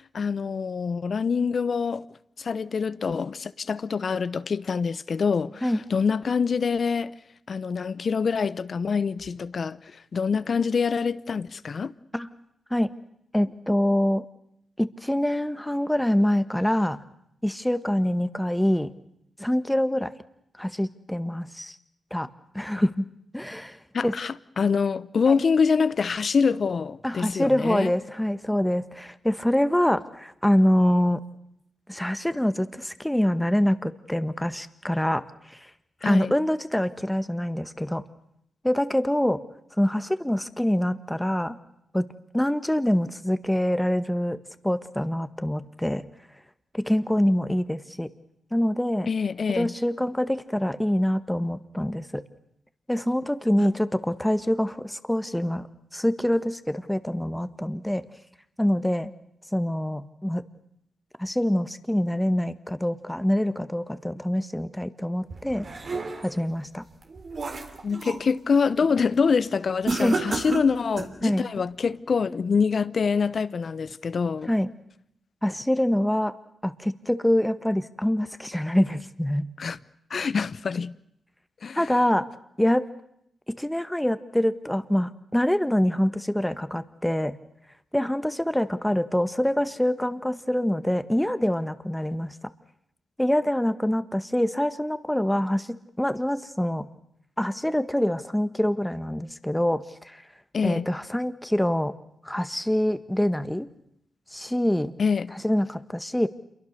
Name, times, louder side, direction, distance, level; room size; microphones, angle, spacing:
voice 1, 0.1-2.0 2.4-7.1 7.5-9.8 10.1-11.9 22.7-22.9 23.9-27.9 36.0-36.3 49.1-49.7 53.6-53.7 67.8-74.5 79.6-79.8 80.1-80.9 81.6-81.9 100.5-100.9 105.0-105.3, left 5 dB, 60° left, 0.9 m, -25 dB
voice 2, 13.3-14.2 14.8-17.0 17.4-18.9 19.4-20.1 20.6-21.8 22.1-22.3 22.5-23.1 23.3-24.1 25.3-25.4 27.0-31.2 31.9-35.7 36.0-38.0 38.6-39.4 39.8-41.6 41.9-42.1 42.3-44.4 44.6-46.0 46.7-48.1 48.5-49.1 49.5-52.2 52.9-55.7 55.9-58.0 58.6-59.1 59.5-60.4 61.2-65.7 66.2-66.8 70.0-70.2 71.2-71.5 74.5-74.7 75.4-76.4 76.6-79.5 81.7-82.3 82.6-82.9 83.5-87.4 87.9-92.3 93.2-96.9 97.4-100.2 100.6-101.9 102.2-103.7 104.3-104.9 105.4-106.3, left 1 dB, 5° left, 1.6 m, -25 dB
sound 1, 65.3-66.4 66.9-68.3 68.7-69.0 69.8-71.2, right 3 dB, 55° right, 3.7 m, -32 dB
28.0 x 23.0 x 6.8 m
cardioid pair, 55°, 0 cm